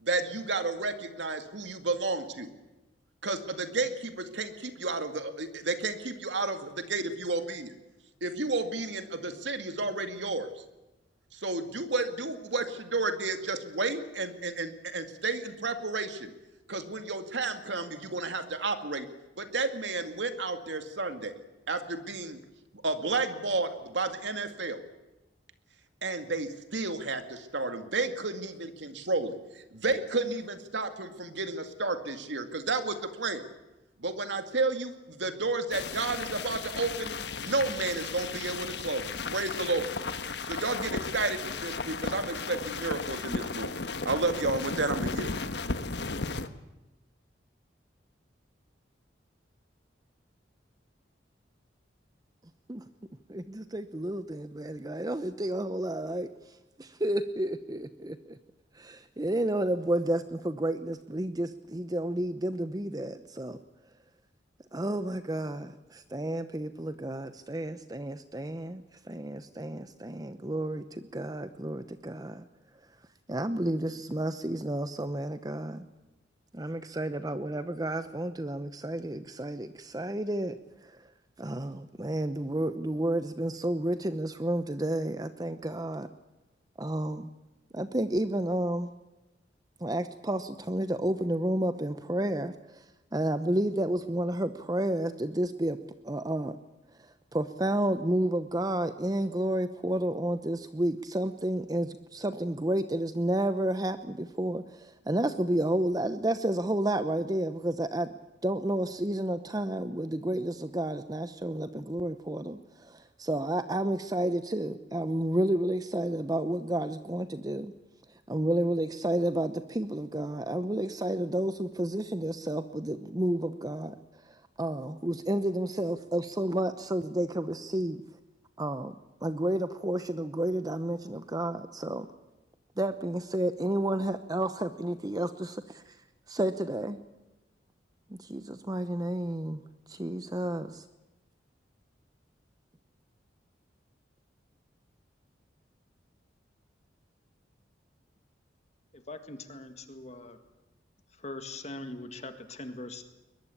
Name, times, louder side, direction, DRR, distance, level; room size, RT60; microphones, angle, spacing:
voice 1, 0.0-2.5 3.2-7.7 8.2-10.5 11.3-16.3 16.7-19.1 19.4-21.3 21.7-22.4 22.8-24.8 26.0-33.4 34.0-37.1 37.4-39.9 40.5-43.7 44.0-45.3, right 3 dB, 75° right, 8 dB, 2.2 m, -31 dB
sound 1, 35.7-46.5, left 4 dB, 65° left, 1.3 m, -35 dB
voice 2, 53.3-58.4 58.7-63.6 64.7-72.4 73.3-75.8 76.5-81.0 81.4-86.1 86.8-87.3 87.7-88.9 89.8-92.8 93.1-95.8 96.0-96.6 97.0-108.1 108.4-117.7 118.3-128.0 128.6-129.0 129.2-132.1 132.8-136.0 136.3-137.0 138.1-139.6 139.9-140.8, right 1 dB, 20° right, 11 dB, 0.8 m, -31 dB
voice 3, 148.9-150.4 151.1-153.0, left 2 dB, 35° left, 8 dB, 1.9 m, -42 dB
22.0 x 21.5 x 8.5 m, 1.0 s
head